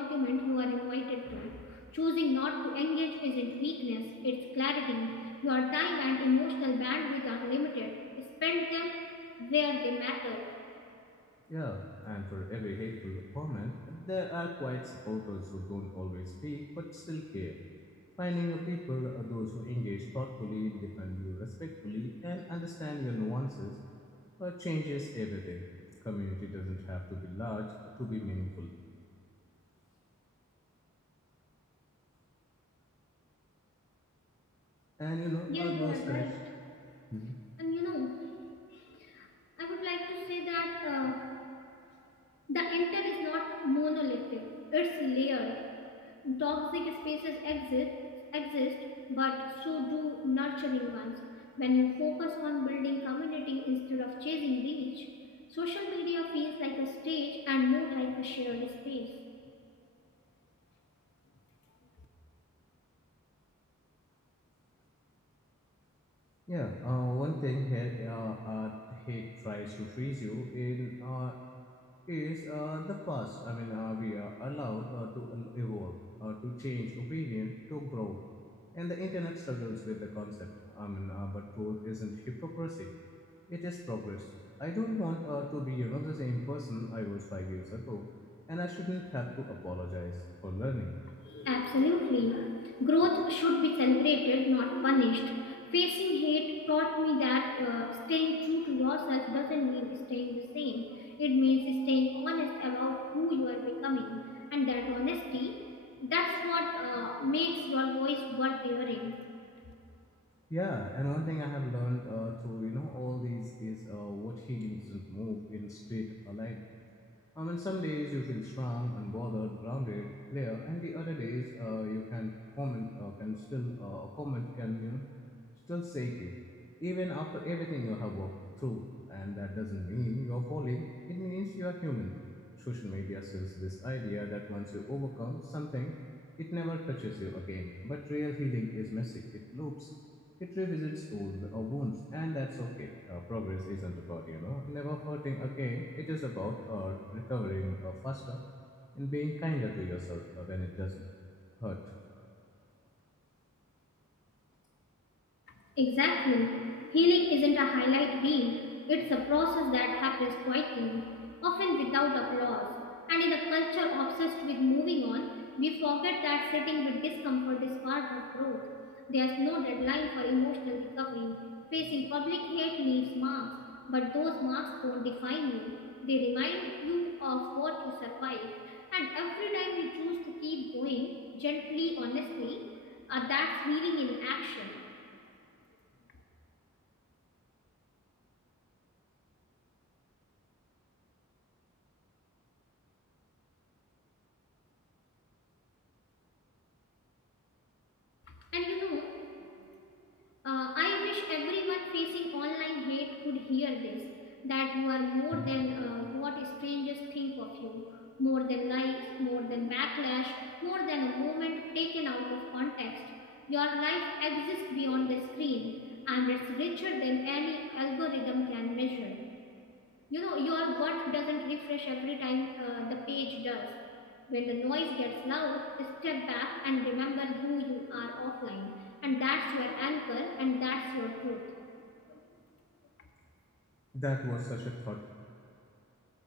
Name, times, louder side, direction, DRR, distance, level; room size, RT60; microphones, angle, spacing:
voice 1, 0.0-9.1 9.4-10.5 35.5-36.3 37.6-38.3 38.9-39.3 39.6-41.3 42.5-45.7 46.2-48.1 48.3-51.2 51.6-55.1 55.5-59.1 91.3-105.6 106.0-109.2 155.8-156.6 156.8-158.6 158.9-161.1 161.4-162.8 163.1-168.7 169.1-171.4 171.7-173.6 173.9-182.7 183.1-184.8 198.5-199.3 199.6-199.7 200.4-204.1 204.4-207.9 208.2-213.0 213.5-215.8 216.1-219.2 220.1-223.8 224.3-231.5 232.1-232.2, left 3 dB, 50° left, 1 dB, 0.7 m, -32 dB
voice 2, 11.5-17.6 18.2-23.8 24.4-25.6 26.0-28.7 35.0-36.4 37.1-37.4 66.5-71.4 72.1-78.2 78.7-82.9 83.5-84.3 84.6-88.1 88.5-91.0 110.5-116.7 117.3-125.1 125.7-126.4 126.8-132.1 132.6-135.9 136.4-139.9 140.4-148.4 148.9-151.1 151.6-151.8 205.3-205.5 233.9-235.1, left 1 dB, 15° left, 1 dB, 0.6 m, -37 dB
20.0 x 7.1 x 5.6 m, 2.6 s
head